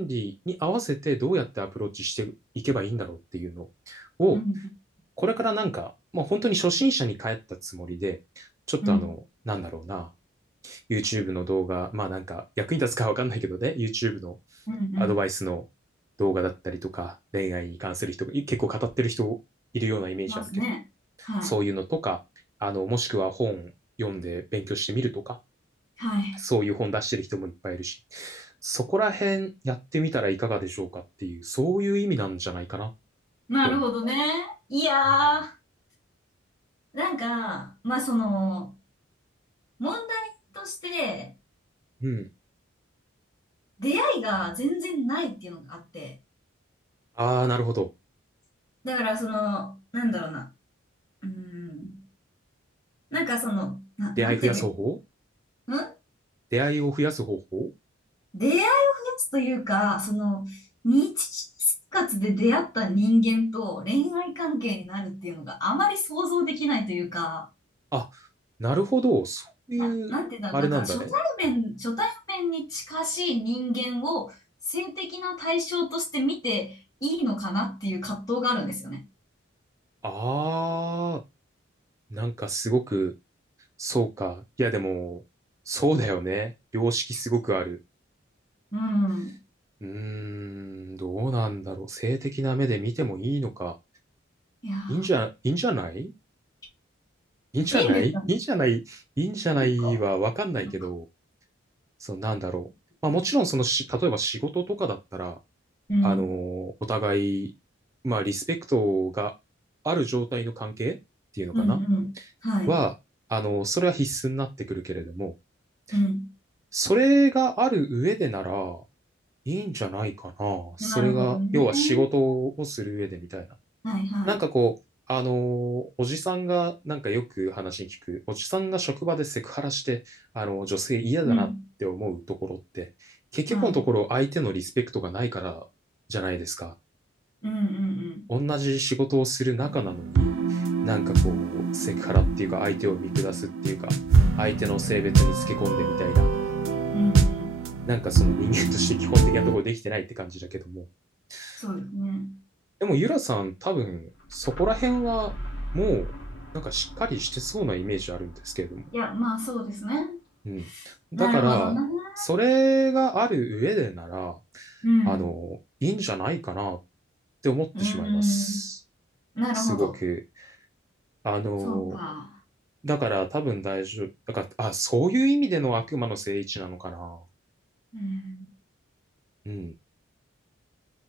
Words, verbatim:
理に合わせてどうやってアプローチしていけばいいんだろうっていうのを、うん、これからなんか、まあ、本当に初心者に帰ったつもりで、ちょっとあの、うん、なんだろうな、YouTube の動画、まあなんか役に立つかわかんないけどね、YouTube のアドバイスの動画だったりとか、うんうん、恋愛に関する人が結構語ってる人いるようなイメージあるけど、ね、はい、そういうのとか、あのもしくは本読んで勉強してみるとか、はい、そういう本出してる人もいっぱいいるし、そこら辺やってみたらいかがでしょうかっていう、そういう意味なんじゃないかな。なるほどね。いやー、なんかまあその問題として、うん、出会いが全然ないっていうのがあって。ああ、なるほど。だからそのなんだろうな、うーん、なんかそのな出会い増やす方法？ん？出会いを増やす方法？出会いを増やすというか、その日生活で出会った人間と恋愛関係になるっていうのがあまり想像できないというか、あ、なるほど。そういな、う、なんていうんだろあう、れなんかなんだ初対ね。面、初対面に近しい人間を性的な対象として見ていいのかなっていう葛藤があるんですよね。ああ、なんかすごく、そうか。いやでも、そうだよね。良識すごくある。うん。うーん、どうなんだろう。性的な目で見てもいいのか。いやいいんじゃ、いいんじゃないいいんじー、ゃいいんなですいかいいんじゃないいいんじゃないはわかんないけど、そう、なんだろう。まあもちろんそのし、例えば仕事とかだったら、うあのん。お互い、まあリスペクトがある状態の関係っていうのうんかうなん。はい。は、あの、それは必須になってくるけれども、うん。それがある上でなら、いいんじゃないかな。そなれるほどが、要は仕ね。事をする上でみたいな。はいはなんい。かこう、あのーおじさんが、なんかよく話に聞く、おじさんが職場でセクハラして、あの、女性嫌うだなっん。て思うところって、結局はのとい。ころ相手のリスペクトがないからじゃないですか。うんうん同じ仕事をする仲なのに、なんかこう、セクハラっていうか、相手を見下すっていうか、相手の性別につけ込んでみたいな、うん。うんなんかその人間として基本的なところできてないって感じだけども。そうですね。でもゆらさん多分そこら辺はもうなんかしっかりしてそうなイメージあるんですけれども。いや、まあそうですね。うん。だなかるほどら、な。それがある上でなら、うあん。の、いいんじゃないかなって思っうてしまいまん。す。なるすほごど。く。あそうの、か。だから多分大丈夫。だから、あ、そういう意味での悪魔の聖一なのかな。うん。うん。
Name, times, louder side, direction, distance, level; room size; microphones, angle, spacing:
voice 1, 0.0-2.3 2.6-4.4 5.2-9.2 9.5-10.1 10.6-14.4 15.0-15.6 16.2-19.4 19.7-20.4 21.2-22.2 22.6-23.7 24.0-25.4 26.4-32.9 33.6-33.8 42.0-42.3 47.2-47.9 54.2-55.0 56.5-57.7 67.9-68.3 68.6-70.1 70.5-71.1 80.0-81.2 82.1-83.1 83.8-85.2 85.7-87.8 89.8-93.7 94.9-96.1 97.5-101.0 102.0-102.7 103.0-105.4 106.0-107.5 108.0-109.3 109.8-111.0 111.3-111.8 112.7-112.9 113.3-115.3 115.9-116.0 116.7-118.8 119.5-123.5 124.3-124.7 125.1-131.5 131.8-135.6 136.1-136.7 138.3-143.9 144.4-146.3 147.9-150.8 151.3-151.6 152.8-155.3 155.7-156.1 156.5-158.8 160.5-161.8 162.2-165.6 165.8-166.8 167.4-168.8 169.5-170.6 171.2-172.0 172.8-174.1 174.3-177.2 179.5-179.7, right 2 dB, 15° right, 0.3 m, -27 dB
voice 2, 14.7-15.2 20.3-20.8 21.2-21.6 26.0-26.4 33.5-35.5 36.9-38.7 39.8-41.3 43.8-46.1 48.8-50.5 51.2-52.0 53.1-54.6 55.7-55.9 58.3-67.5 69.8-74.3 74.7-79.0 88.7-89.4 94.6-95.0 97.7-98.3 99.8-99.9 100.6-100.7 105.9-106.3 111.5-112.1 112.4-112.8 115.9-116.3 120.8-122.0 123.8-124.4 131.2-131.6 133.5-133.8 137.4-138.3 141.2-141.4 146.9-147.6 151.6-152.4 158.9-160.2 160.6-160.9 161.2-162.2 164.8-165.3 167.7-168.7 169.3-169.9 171.6-172.3 177.9-178.5, left 1 dB, 20° left, 0.9 m, -27 dB
sound 1, 139.6-149.6, right 4 dB, 85° right, 0.4 m, -23 dB
Sound design cinematic drone sweep, 154.1-159.9, equal, 55° left, 0.9 m, -37 dB
2.9 x 2.1 x 4.0 m
head